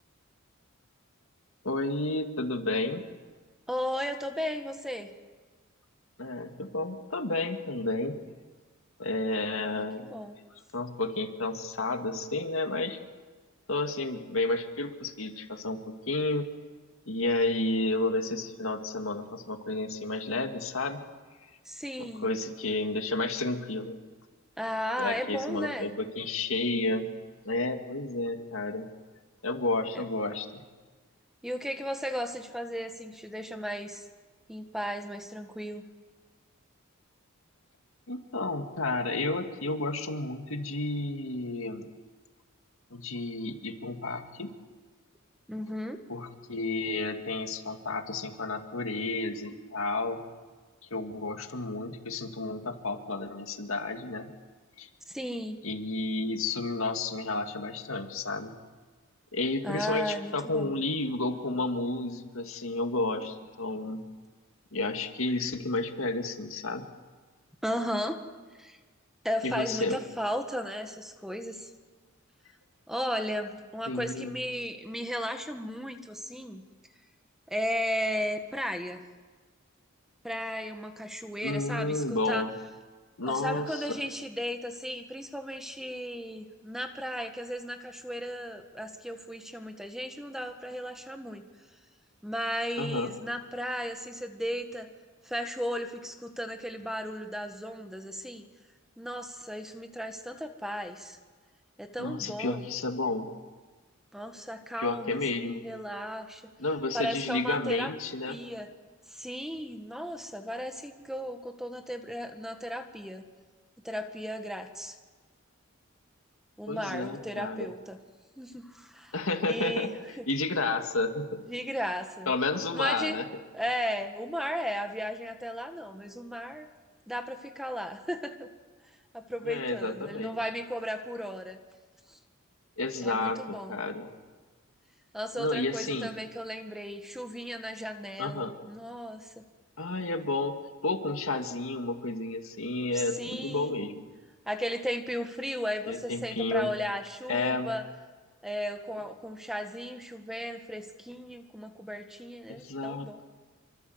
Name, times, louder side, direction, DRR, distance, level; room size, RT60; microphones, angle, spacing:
voice 1, 1.6-3.0 6.2-8.2 9.0-10.1 10.7-13.0 13.7-16.5 17.1-21.0 22.0-24.0 25.0-27.1 27.4-28.9 29.4-30.6 38.1-41.9 42.9-44.5 46.1-50.2 50.9-54.3 54.8-54.9 55.6-58.6 59.3-64.0 64.7-66.9 69.4-70.0 73.9-74.4 81.4-82.5 83.2-84.0 92.8-93.1 102.0-103.3 104.8-105.6 106.6-108.4 116.7-117.7 119.1-119.9 120.3-121.4 122.3-123.2 129.4-130.4 132.8-133.4 133.7-134.1 135.4-136.1 138.2-138.5 139.8-140.6 140.8-143.9 145.9-146.7 147.3-147.7 152.5-153.3, left 2 dB, 70° left, 6 dB, 2.3 m, -31 dB
voice 2, 3.7-5.1 9.5-10.4 21.6-22.3 24.6-25.9 29.9-30.0 31.4-34.0 34.5-35.9 45.5-46.0 55.1-55.6 59.6-60.7 67.6-68.2 68.5-68.8 69.2-71.7 72.9-76.6 77.5-79.0 80.2-82.4 83.3-91.4 92.2-94.9 95.2-98.5 99.0-101.2 101.8-102.7 104.1-106.4 106.9-107.9 108.3-108.7 109.1-113.2 113.8-115.0 116.6-118.0 118.4-119.1 119.4-120.2 121.5-122.3 122.7-123.2 123.5-126.7 127.1-128.5 129.1-131.6 132.1-132.2 133.0-133.8 135.1-139.4 143.2-143.8 144.4-147.8 148.4-153.2, equal, ahead, 6 dB, 1.7 m, -35 dB
27.5 x 24.5 x 8.1 m, 1.4 s
head